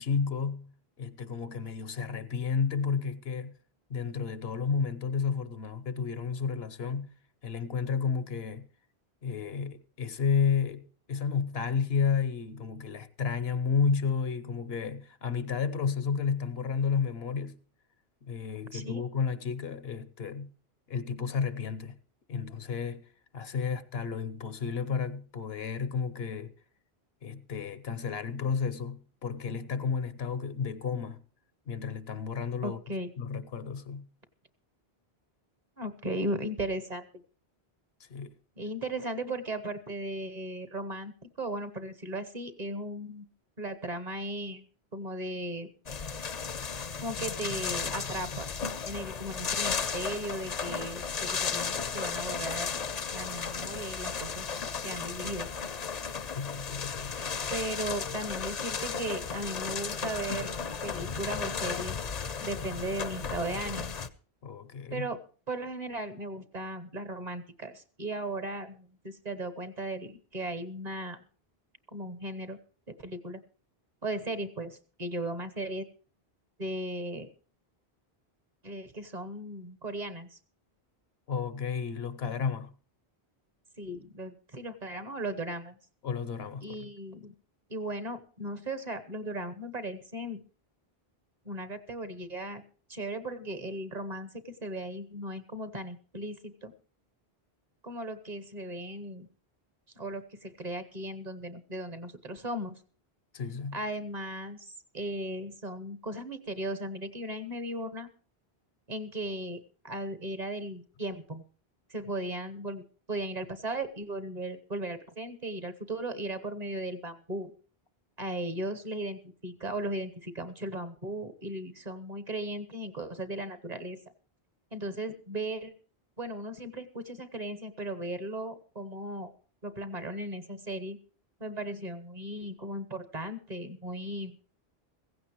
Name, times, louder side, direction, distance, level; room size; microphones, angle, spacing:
voice 1, 0.0-3.6 3.9-7.1 7.4-8.7 9.2-17.6 18.2-20.5 20.9-22.0 22.3-26.5 27.2-31.2 31.7-32.8 33.2-34.1 38.0-38.3 56.3-57.2 64.4-65.1 81.3-82.7 86.0-86.9 103.3-103.8, left 6 dB, 75° left, 1.1 m, -32 dB
voice 2, 18.7-19.0 32.6-33.1 35.8-37.1 38.6-43.3 43.6-44.6 44.9-45.7 47.0-48.5 48.8-52.7 53.1-54.5 54.8-55.5 56.0-56.2 57.5-60.5 60.8-62.0 62.4-63.9 64.9-65.2 65.5-71.2 71.9-72.6 72.9-73.4 74.0-75.9 76.6-77.3 78.6-80.4 83.8-85.8 86.6-87.3 87.7-90.4 91.4-92.6 92.9-96.7 97.8-99.3 100.0-102.8 103.7-108.1 108.9-111.4 111.9-112.8 113.1-117.5 118.2-124.0 124.7-125.7 126.2-129.3 129.6-131.0 131.4-134.4, right 1 dB, 40° right, 1.2 m, -37 dB
kroupy na okně, 45.9-64.1, left 6 dB, 45° left, 0.7 m, -34 dB
16.0 x 15.5 x 3.1 m
omnidirectional pair, 1.0 m